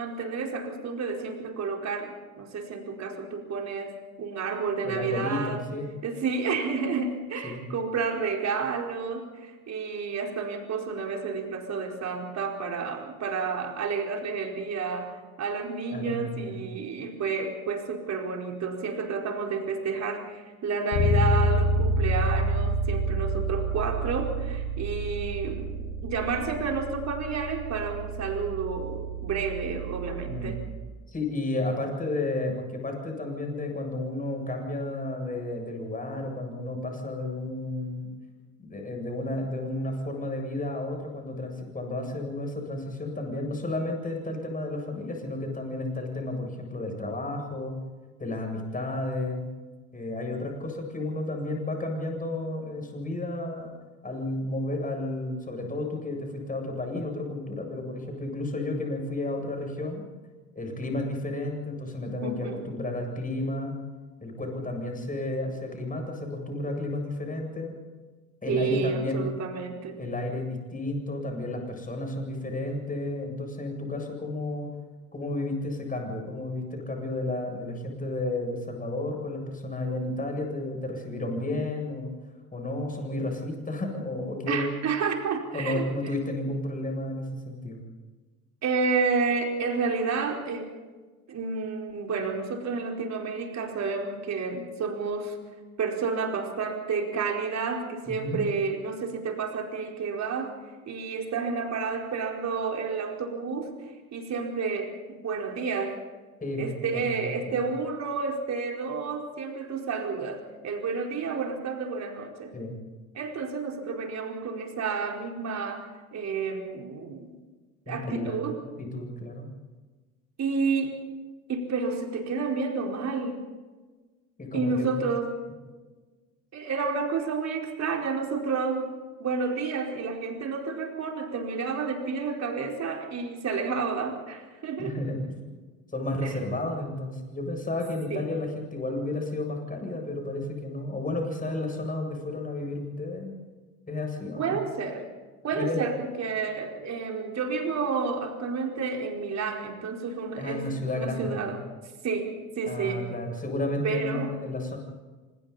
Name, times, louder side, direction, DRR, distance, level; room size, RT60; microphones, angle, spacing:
voice 1, 0.0-5.6 6.0-30.6 62.2-62.7 68.5-70.0 84.5-85.9 88.6-90.7 91.3-95.4 95.8-100.5 100.9-103.7 104.1-106.0 106.6-112.6 113.1-117.3 117.9-118.6 120.4-120.9 121.5-123.5 124.5-125.4 126.5-128.9 129.2-134.9 136.2-136.3 138.1-138.3 144.4-145.1 145.4-151.6 152.0-153.1 153.8-154.4, right 5 dB, 40° right, 2 dB, 4.7 m, -30 dB
voice 2, 4.8-5.9 7.4-7.6 15.9-16.6 30.3-30.6 31.1-38.1 38.6-47.8 48.2-49.5 49.9-53.7 54.0-60.0 60.5-63.8 64.2-67.7 68.4-69.2 70.0-74.7 75.1-82.1 82.5-84.7 85.5-87.8 98.1-98.4 106.4-107.6 112.5-112.7 117.9-118.4 118.9-119.5 124.4-125.0 134.8-135.4 135.9-143.3 143.9-144.6 145.5-145.9 150.4-151.6 152.6-154.8, left 2 dB, 20° left, 3 dB, 8.0 m, -32 dB
Bass guitar, 20.9-30.8, right 1 dB, 55° left, 4.7 m, -28 dB
28.0 x 27.0 x 4.3 m, 1.3 s
figure-of-eight pair, 60°, 42 cm